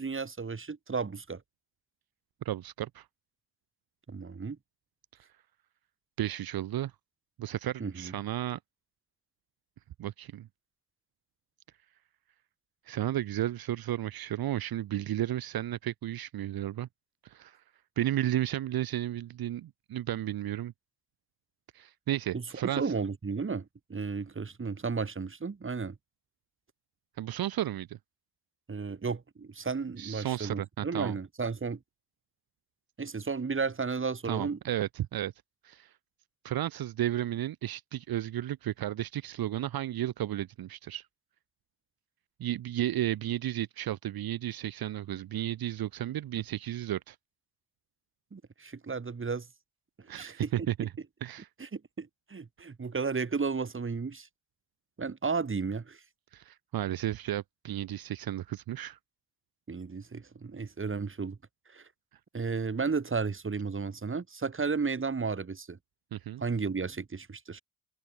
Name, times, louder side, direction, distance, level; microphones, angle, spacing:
voice 1, 0.0-1.4 4.1-4.6 7.8-8.2 22.3-22.4 22.7-26.0 28.7-31.8 33.0-34.6 48.3-49.5 50.0-50.5 50.8-50.9 51.6-54.3 55.0-56.0 59.7-61.4 61.7-61.9 62.3-65.8 66.4-67.6, right 5 dB, 35° right, 3.5 m, -33 dB
voice 2, 2.4-3.1 6.2-6.9 7.4-8.6 10.0-10.5 12.9-16.9 17.2-17.6 18.0-20.7 21.7-22.9 27.2-28.0 30.0-31.2 34.2-35.3 35.6-35.9 36.4-41.1 42.4-47.2 50.1-50.9 51.2-51.5 56.3-59.0 66.1-66.4, right 12 dB, 70° right, 1.2 m, -33 dB
cardioid pair, 75°, 37 cm